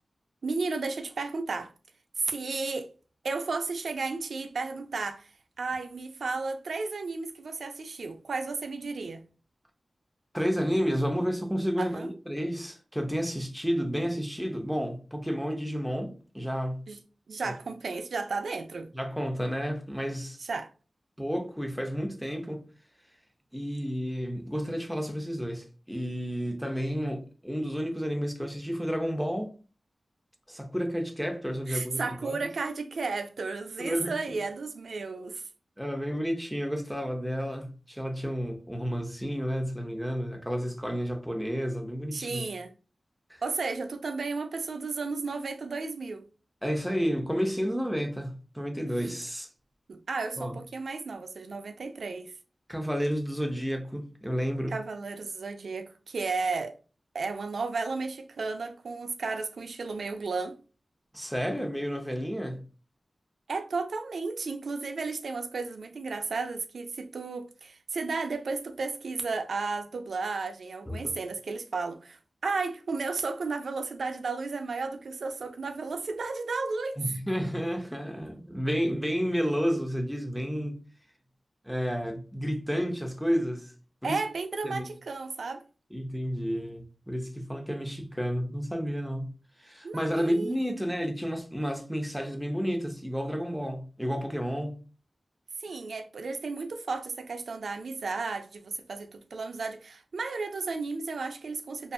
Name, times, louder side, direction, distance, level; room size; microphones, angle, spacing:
voice 1, 0.4-1.7 2.2-2.9 3.2-5.3 5.6-9.2 11.8-12.1 16.9-17.0 17.3-18.9 20.4-20.7 31.7-35.4 42.1-42.7 43.4-46.3 49.9-52.3 54.7-56.8 57.1-60.6 63.5-77.0 84.0-85.6 89.8-90.5 95.6-101.9, right 4 dB, 90° right, 0.3 m, -33 dB
voice 2, 10.3-16.8 17.5-17.6 18.9-20.4 21.2-22.7 23.5-29.5 30.5-32.5 33.8-34.1 35.8-42.5 43.3-43.4 46.6-49.5 50.4-50.5 52.7-54.8 61.1-62.6 70.9-71.2 77.0-80.8 81.6-83.7 84.0-84.2 84.6-84.9 85.9-89.3 89.6-94.8, equal, ahead, 0.5 m, -31 dB
2.6 x 2.4 x 2.2 m
wide cardioid pair, 105°, 0 cm